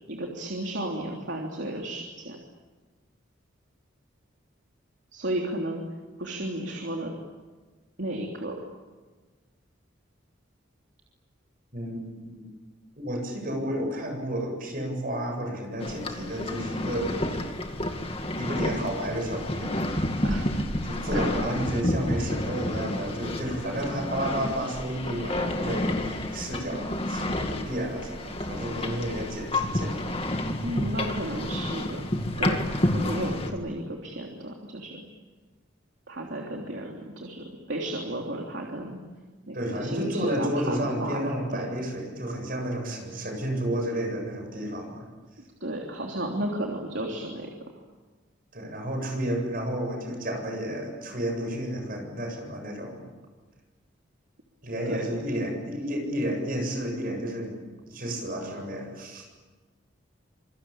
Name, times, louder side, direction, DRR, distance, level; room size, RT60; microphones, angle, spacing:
voice 1, 0.1-2.4 5.1-5.8 6.2-7.1 8.0-8.5 20.2-20.6 21.1-21.2 30.6-32.1 32.4-32.6 32.8-35.0 36.1-39.0 39.5-41.6 45.6-47.5 54.8-55.0 58.4-58.5, right 1 dB, 65° right, 0 dB, 3.3 m, -33 dB
voice 2, 11.7-12.6 13.0-17.2 18.4-19.8 20.8-30.2 39.5-45.1 48.5-53.1 54.6-57.6 57.9-59.3, equal, 45° right, 3 dB, 7.7 m, -31 dB
sound 1, 15.8-33.5, left 1 dB, 30° left, 2.3 m, -30 dB
27.0 x 24.0 x 8.9 m, 1.3 s
head